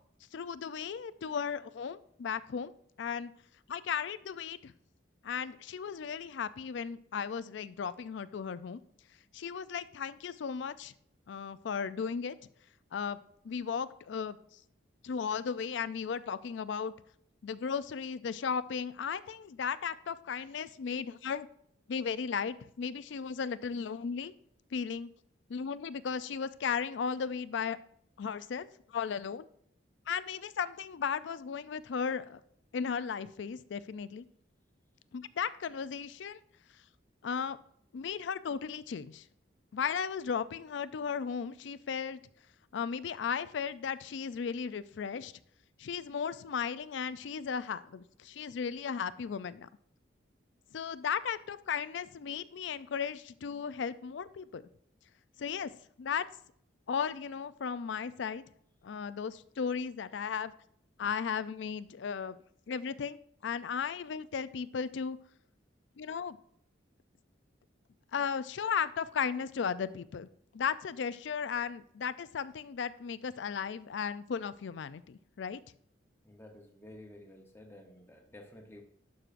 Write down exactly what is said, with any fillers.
through the way to her home, back home, and I carried the weight. And she was really happy when I was like dropping her to her home. She was like, "Thank you so much uh, for doing it." Uh, we walked uh, through all the way and we were talking about the groceries, the shopping. I think that act of kindness made her day very light. Maybe she was a little lonely, feeling lonely because she was carrying all the weight by herself, all alone. And maybe something bad was going with her in her life phase, definitely. But that conversation uh, made her totally change. While I was dropping her to her home, she felt, uh, maybe I felt that she is really refreshed. She is more smiling and she is a ha- she is really a happy woman now. So that act of kindness made me encouraged to help more people. So yes, that's all you know from my side. Uh, those stories that I have, I have made uh, everything, and I will tell people to you know uh, show act of kindness to other people. That's a gesture, and that is something that make us alive and full of humanity, right? That is very, very well said, and uh, definitely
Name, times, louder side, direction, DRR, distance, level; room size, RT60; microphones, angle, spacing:
voice 1, 0.3-2.7 3.0-3.3 3.7-4.7 5.2-8.8 9.3-10.9 11.3-12.4 12.9-13.2 13.4-14.4 15.0-16.9 17.4-21.5 21.9-24.3 24.7-25.1 25.5-27.8 28.2-29.5 30.1-32.4 32.7-34.2 35.1-36.4 37.2-37.6 37.9-39.2 39.7-42.2 42.7-45.3 45.8-49.7 50.7-54.6 55.4-55.7 56.0-56.2 56.9-58.4 58.8-60.5 61.0-62.4 62.7-65.2 66.0-66.4 68.1-70.3 70.5-75.6, left 6 dB, 70° left, 15 dB, 0.4 m, -35 dB
voice 2, 76.2-78.8, left 1 dB, 10° left, 2 dB, 0.8 m, -52 dB
11.5 x 6.0 x 2.5 m, 0.66 s
head